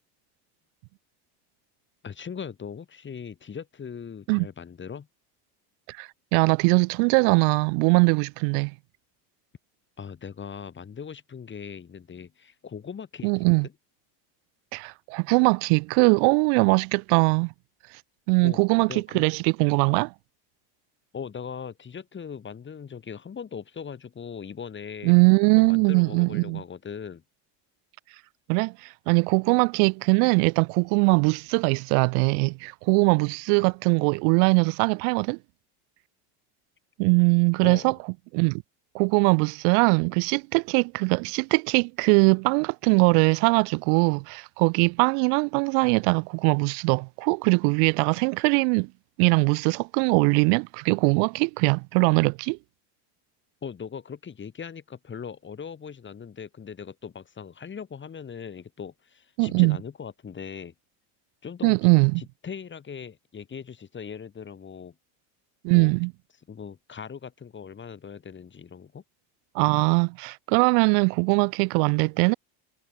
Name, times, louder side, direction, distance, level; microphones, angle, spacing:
voice 1, 2.0-5.1 10.0-13.7 18.4-18.6 18.9-19.2 21.1-25.1 25.5-27.2 37.6-38.0 53.6-60.7 61.4-64.9 65.7-65.9 66.5-69.0, left 7 dB, 25° left, 5.1 m, -39 dB
voice 2, 5.9-8.7 13.2-13.7 14.7-17.5 18.3-20.1 25.0-26.6 28.5-35.4 37.0-37.9 38.3-38.6 38.9-48.9 49.2-52.6 59.4-59.8 61.6-62.2 65.6-66.1 69.5-72.3, right 40 dB or more, 85° right, 1.0 m, -21 dB
cardioid pair, 140°, 43 cm